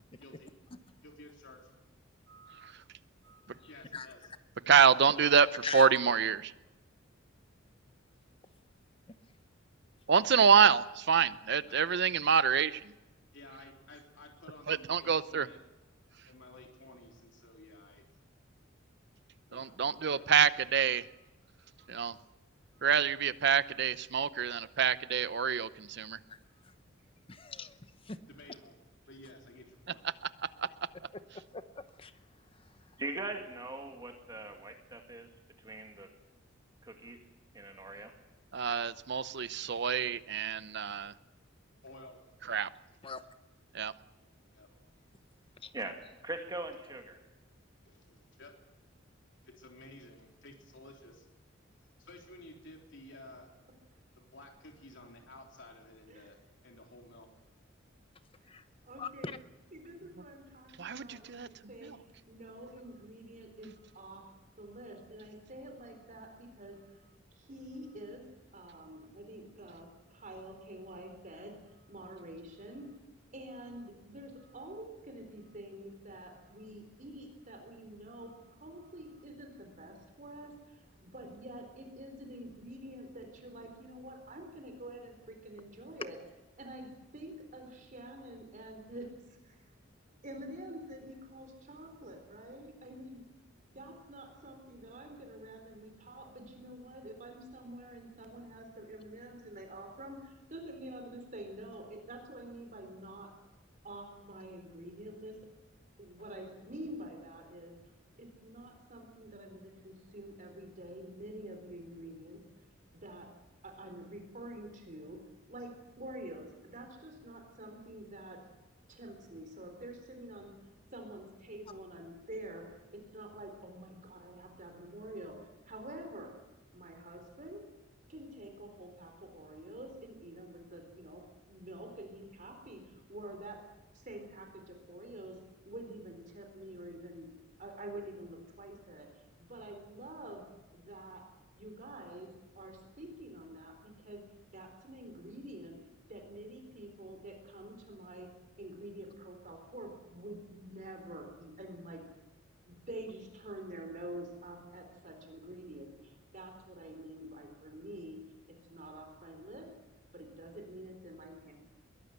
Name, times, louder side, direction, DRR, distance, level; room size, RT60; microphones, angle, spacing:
voice 1, 1.2-1.6 3.7-4.3 13.3-15.6 16.3-18.0 19.5-19.8 20.0-20.3 28.3-28.8 29.1-30.0 41.8-42.2 44.5-44.7 47.8-48.5 49.4-51.3 52.0-53.5 54.2-57.3, left 1 dB, 65° left, 2 dB, 3.8 m, -53 dB
voice 2, 3.5-4.1 5.6-5.9 26.3-26.4 27.3-28.2 31.1-32.1 32.6-32.7 43.0-43.2 45.6-45.7 58.5-58.6 59.0-59.4, left 4 dB, 25° left, 12 dB, 0.9 m, -42 dB
voice 3, 4.7-6.5 10.1-12.8 14.7-15.5 19.5-21.1 21.9-22.2 22.8-26.2 30.6-30.7 38.5-41.1 42.5-42.7 43.7-43.9 60.8-61.5 61.8-62.0, right 7 dB, 60° right, 16 dB, 0.7 m, -26 dB
voice 4, 33.0-35.3 35.6-36.1 36.8-37.2 37.5-38.1 45.7-46.0 46.2-47.2, right 2 dB, 20° right, 4 dB, 2.3 m, -41 dB
voice 5, 58.8-59.3 59.7-61.9 62.3-64.3 64.6-66.8 67.3-68.2 68.5-71.5 71.9-72.9 73.3-86.2 86.6-86.9 87.1-89.7 90.2-93.2 93.7-103.3 103.8-105.4 106.0-107.9 108.2-112.4 112.9-113.3 113.6-115.2 115.5-115.7 116.0-118.4 118.9-120.5 120.9-125.3 125.6-126.3 126.7-127.6 128.1-131.2 131.5-133.6 133.9-135.4 135.7-137.3 137.6-141.2 141.5-144.2 144.5-145.8 146.1-148.3 148.6-152.0 152.7-158.2 158.7-159.7 160.1-161.5, right 1 dB, 40° right, 4 dB, 4.2 m, -47 dB
22.5 x 17.5 x 8.1 m, 1.1 s
head